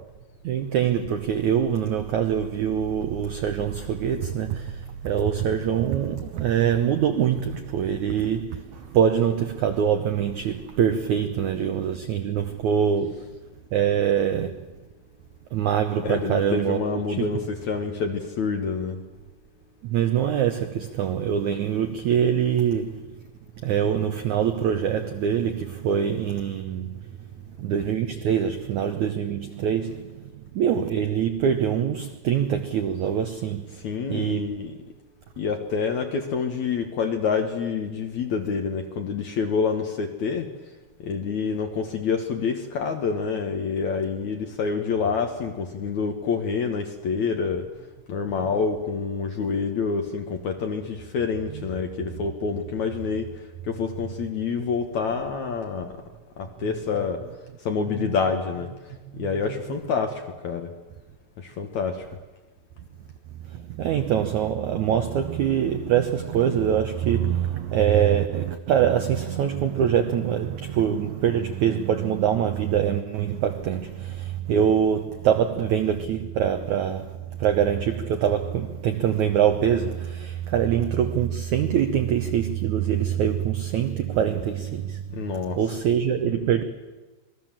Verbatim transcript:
Eu entendo, porque eu, no meu caso, eu vi o, o Serjão dos Foguetes, né? É, o Serjão é, mudou muito, tipo, ele pode não ter ficado, obviamente, perfeito, né? Digamos assim, ele não ficou é, magro pra é, caramba. Teve uma mudança extremamente absurda, né? Mas não é essa a questão. Eu lembro que ele, é, no final do projeto dele, que foi em dois mil e vinte e três, acho que final de dois mil e vinte e três, meu, ele perdeu uns trinta quilos, algo assim. Sim, e, e até na questão de qualidade de vida dele, né? Quando ele chegou lá no C T, ele não conseguia subir a escada, né? E aí ele saiu de lá, assim, conseguindo correr na esteira normal, com um joelho assim completamente diferente, né? Que ele falou, pô, nunca imaginei que eu fosse conseguir voltar a, a ter essa, essa mobilidade, né? E aí eu acho fantástico, cara. Acho fantástico. É, então, só mostra que para essas coisas eu acho que é, cara, a sensação de que um projeto, tipo, perda de peso pode mudar uma vida é muito impactante. Eu tava vendo aqui para para para garantir, porque eu tava tentando lembrar o peso. Cara, ele entrou com cento e oitenta e seis quilos e ele saiu com cento e quarenta e seis. Nossa. Ou seja, ele perdeu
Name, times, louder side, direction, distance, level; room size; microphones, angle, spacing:
voice 1, 0.4-13.4 13.7-14.7 15.5-17.4 19.8-23.2 23.6-27.2 27.6-34.6 51.5-51.6 58.0-58.1 59.0-59.3 63.4-86.6, right 9 dB, 85° right, 1.7 m, -24 dB
voice 2, 16.0-19.0 33.8-34.7 35.4-40.5 41.0-47.7 48.1-53.3 53.6-56.0 56.4-57.2 57.7-58.7 59.2-60.7 61.4-62.1 85.1-85.7, left 5 dB, 65° left, 2.0 m, -27 dB
27.0 x 20.0 x 7.5 m
omnidirectional pair, 4.8 m